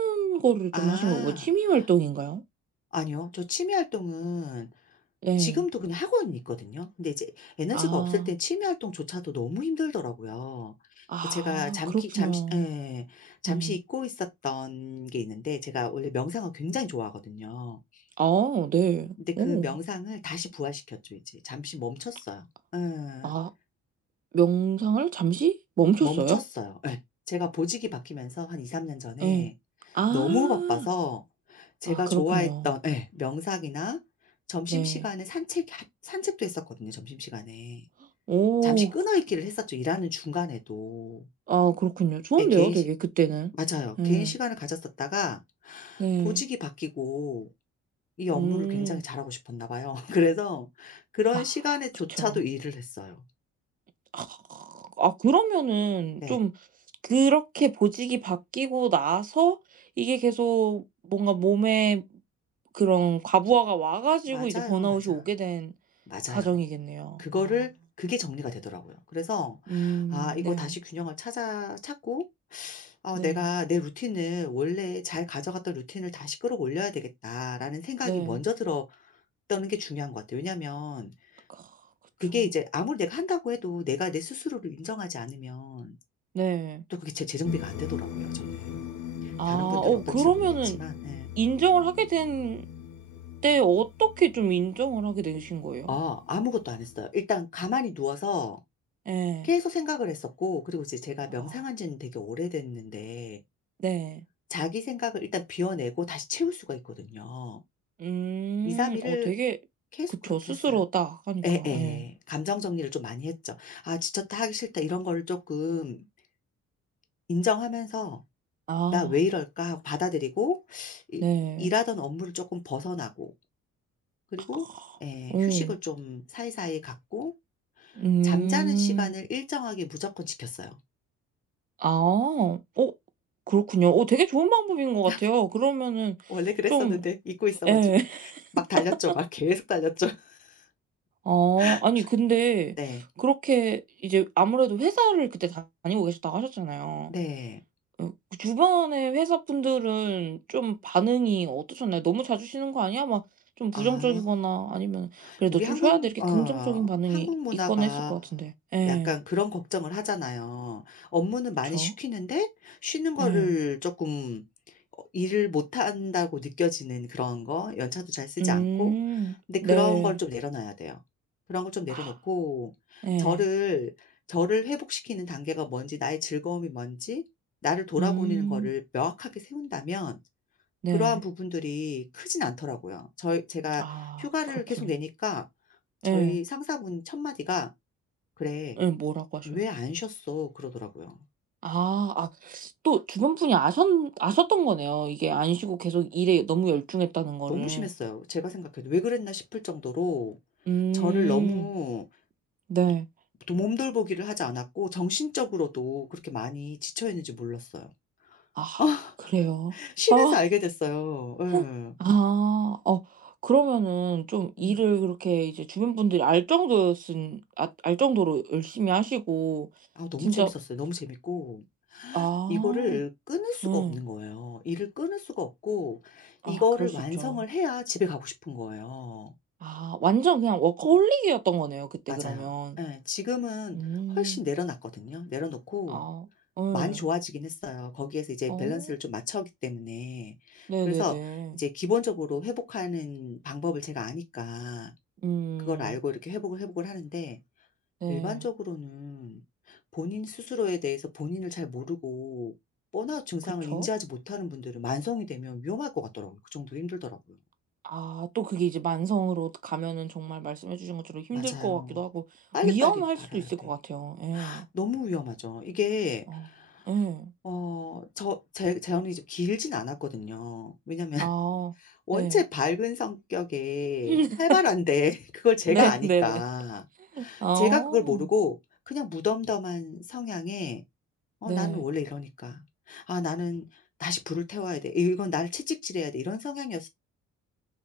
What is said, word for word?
어떤 거를 좀 하신 거고 아. 취미 활동인가요? 아니요. 저 취미 활동은 예. 지금도 그냥 하고는 있거든요. 근데 이제 에너지가 없을 아. 땐 취미 활동조차도 너무 힘들더라고요. 그 제가 아 잠기 잠시 그렇군요. 예. 잠시 음. 잊고 있었던 게 있는데 제가 원래 명상을 굉장히 좋아하거든요. 아 네. 근데 그 오. 명상을 다시 부활시켰죠 이제. 잠시 멈췄어요. 예. 아 명상을 잠시 멈췄어요? 멈췄어요. 예. 제가 보직이 바뀌면서 한 이삼 년 예. 전에 너무 아. 바빠서 아 제가 그렇군요. 좋아했던 예 명상이나 네. 점심시간에 산책 하 산책도 했었거든요 점심시간에. 잠시 오. 끊어 있기를 했었죠 일하는 중간에도. 아 그렇군요. 예 좋은데요 개인 시 되게 그때는. 맞아요. 개인 예. 시간을 가졌었다가 네. 보직이 바뀌고 이 업무를 굉장히 음. 잘하고 싶었나 봐요. 그래서 그런 아 시간에조차도 그쵸. 일을 했어요. 아 그러면은 네. 좀 그렇게 보직이 바뀌고 나서 이게 계속 뭔가 몸에 그런 과부하가 와 가지고 이제 맞아요, 번아웃이 맞아요. 오게 된 맞아요. 과정이겠네요. 아. 그거를 그게 정리가 되더라고요. 그래서 아 음 이거 네. 다시 균형을 찾아 찾고 어 네. '내가 내 루틴을 원래 잘 가져갔던 루틴을 다시 끌어올려야 되겠다.'라는 생각이 네. 먼저 들었던 게 중요한 것 같아요. 왜냐하면 그게 그쵸. 이제 아무리 내가 한다고 해도 내가 내 스스로를 인정하지 않으면 네. 또 그게 재 재정비가 안 되더라고요 저는. 아 다른 분들은 어 어떨지 그러면은 모르겠지만 예. 인정을 하게 된 때 어떻게 좀 인정을 하게 되신 거예요? 아 아무것도 안 했어요. 일단 가만히 누워서 예. 계속 생각을 했었고 그리고 이제 제가 아. 명상한 지는 되게 오래됐는데 네. 자기 생각을 일단 비워내고 다시 채울 수가 있거든요. 이삼 음. 어 일을 되게 계속 그쵸. 그렇게 했어요. 스스로 딱 하니까. 예. 예예. 감정 정리를 좀 많이 했죠. '아 지쳤다. 하기 싫다.' 이런 거를 쪼끔 인정하면서 '나 왜 아. 이럴까?' 하고 받아들이고 이 네. 일하던 업무를 쪼끔 벗어나고 그리고 예 어. 휴식을 좀 사이사이 갖고 잠자는 음. 시간을 일정하게 무조건 지켰어요. 아. 어 그렇군요. 어 되게 좋은 방법인 것 같아요. 그러면은 원래 좀 그랬었는데 잊고 있어 예. 가지고 막 달렸죠. 막 계속 달렸죠. 어 아니 근데 네. 그렇게 이제 아무래도 회사를 그때 다니고 계셨다고 하셨잖아요. 네. 어 주변의 회사 분들은 좀 반응이 어떠셨나요? "너무 자주 쉬는 거 아니야?" 막 좀 아. 부정적이거나 아니면 "그래도 우리 좀 쉬어야 돼." 한국 이렇게 긍정적인 어 반응이 한국 있거나 했을 것 문화가 같은데. 예. 약간 그런 걱정을 하잖아요. 업무는 많이 그쵸. 시키는데 쉬는 예. 거를 쪼끔 어 일을 못한다고 느껴지는 그런 거 연차도 잘 쓰지 않고 음 근데 그런 걸 네. 좀 내려놔야 돼요. 그런 걸 좀 아 내려놓고 예. 저를 저를 회복시키는 단계가 뭔지 나의 즐거움이 뭔지 나를 돌아보는 음. 거를 명확하게 세운다면 그러한 네. 부분들이 크진 않더라고요. 저희 제가 아 휴가를 계속 그렇군 내니까 예. 저희 상사분 첫 마디가 "그래. 예 뭐라고 하셔요? 왜 안 쉬었어?" 그러더라고요. 아. 아 또 주변 분이 아셨 아셨던 거네요. 이게 안 쉬고 계속 일에 너무 열중했다는 너무 거를. 심했어요. 제가 생각해도 '왜 그랬나?' 싶을 정도로 저를 음. 너무 네. 또 몸돌보기를 하지 않았고 정신적으로도 그렇게 많이 지쳐 있는지 몰랐어요. 아 그래요? 쉬면서 아. 알게 됐어요. 예. 아. 어 그러면은 좀 음. 일을 그렇게 이제 주변 분들이 알 정도였은 아 알 정도로 열심히 하시고 아 너무 진짜 재밌었어요. 너무 재밌고 아. 이거를 끊을 수가 음. 없는 거예요. 일을 끊을 수가 없고 아 그럴 이거를 수 있죠. 완성을 해야 집에 가고 싶은 거예요. 아 완전 그냥 워커홀릭이었던 거네요 그때 맞아요. 그러면. 예. 지금은 훨씬 음. 내려놨거든요. 내려놓고 아 많이 예. 좋아지긴 했어요. 거기에서 이제 어. 밸런스를 좀 맞춰왔기 때문에. 그래서 네네네. 이제 기본적으로 회복하는 방법을 제가 아니까 그걸 음. 알고 이렇게 회복을, 회복을 하는데 네. 일반적으로는 본인 스스로에 대해서 본인을 잘 모르고 번아웃 증상을 그쵸. 인지하지 못하는 분들은 만성이 되면 위험할 것 같더라고요. 그 정도로 힘들더라고요. 아 또 그게 이제 만성으로 가면은 정말 말씀해 주신 것처럼 힘들 것 같기도 맞아요. 하고 빨리빨리 위험할 수도 알아야 있을 것 돼. 같아요. 예. 너무 위험하죠. 이게 어 예. 어 저 제 저는 이제 길진 않았거든요. 왜냐면 아 네. 원체 밝은 성격에 활발한데 그걸 제가 네네네. 아니까. 제가 그걸 어. 모르고 그냥 무덤덤한 성향에 '어 나는 네. 원래 이러니까. 아 나는 다시 불을 태워야 돼. 이건 나를 채찍질해야 돼.' 이런 성향이었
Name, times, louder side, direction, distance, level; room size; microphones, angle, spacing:
voice 1, 0.0-2.4 5.2-5.6 7.7-8.3 11.1-12.7 13.5-13.8 18.2-19.8 23.2-23.5 24.3-26.4 29.2-29.5 29.9-30.8 31.9-32.7 34.7-35.1 38.3-38.9 41.5-43.5 44.0-44.3 46.0-46.4 48.3-49.0 51.3-51.4 52.2-52.3 54.1-56.5 57.0-59.6 60.0-62.0 62.7-65.7 66.3-67.2 69.7-70.7 73.1-73.4 78.0-78.4 81.5-81.6 86.3-86.8 89.4-90.8 91.4-92.6 93.4-95.9 99.1-99.5 101.4-101.6 103.8-104.2 108.0-109.6 110.2-112.0 118.7-119.1 121.2-121.7 125.3-125.7 128.0-129.1 131.8-132.9 133.5-136.2 136.7-137.0 137.7-138.4 141.3-142.7 143.2-147.1 148.0-148.1 148.4-153.2 153.6-157.3 157.7-159.1 161.7-161.9 163.2-163.5 168.4-169.4 169.6-170.2 171.9-172.1 173.0-173.4 178.0-178.7 180.8-181.2 183.8-184.2 184.8-184.9 186.0-186.4 188.8-189.6 191.6-197.9 200.7-201.7 202.7-203.1 208.6-208.8 209.3-209.7 210.1-210.3 211.5-211.6 212.0-219.7 220.2-220.5 222.1-223.0 223.6-224.0 226.4-226.9 227.2-227.4 229.6-232.8 233.7-234.4 235.9-236.3 236.6-237.0 238.5-238.9 240.7-241.5 245.2-246.0 248.0-248.4 253.7-253.9 257.8-262.2 262.6-264.6 266.3-266.4 266.9-267.3 271.2-271.7 272.1-272.4 274.1-274.4 275.7-276.4 277.1-278.3 281.5-281.8, right 8 dB, 30° right, 0.3 m, -26 dB
voice 2, 0.7-1.5 2.9-4.7 5.4-17.8 19.2-22.5 22.7-23.3 26.0-27.0 27.3-29.5 29.9-31.2 31.5-34.0 34.5-37.8 38.6-41.3 42.4-42.8 43.6-47.5 48.2-53.2 56.2-56.4 64.3-65.2 66.1-66.5 67.2-72.2 72.5-78.8 79.5-81.4 82.2-86.0 86.9-88.8 89.2-89.8 90.2-90.5 90.8-91.3 95.9-98.6 99.4-103.4 104.5-107.6 108.6-109.3 109.9-110.8 111.4-116.1 117.3-118.2 118.9-121.2 121.6-123.3 124.3-124.7 125.0-127.3 127.8-127.9 128.2-130.8 135.1-135.2 136.3-137.8 138.5-140.6 141.6-141.8 142.8-143.0 147.1-147.6 153.7-154.2 155.2-156.8 157.1-158.1 158.8-164.4 165.1-171.0 171.5-177.2 177.6-180.2 180.9-185.5 186.1-187.7 188.4-188.8 189.4-191.2 197.5-200.4 200.9-202.0 203.5-207.9 208.3-208.4 208.8-209.3 209.7-211.9 214.6-214.8 220.0-221.6 221.9-229.3 232.1-232.5 232.8-236.0 236.7-241.2 241.5-244.9 245.6-247.4 248.1-249.4 249.7-252.5 252.9-257.4 261.3-262.0 262.5-262.9 263.3-263.7 264.3-266.9 267.4-271.3 271.8-276.9 277.2-278.6 278.9-280.8 281.4-283.7 284.0-286.9, left 5 dB, 25° left, 0.5 m, -31 dB
sound 1, 87.4-97.0, left 9 dB, 70° left, 0.6 m, -40 dB
3.0 x 2.1 x 2.3 m
cardioid pair, 90°, 30 cm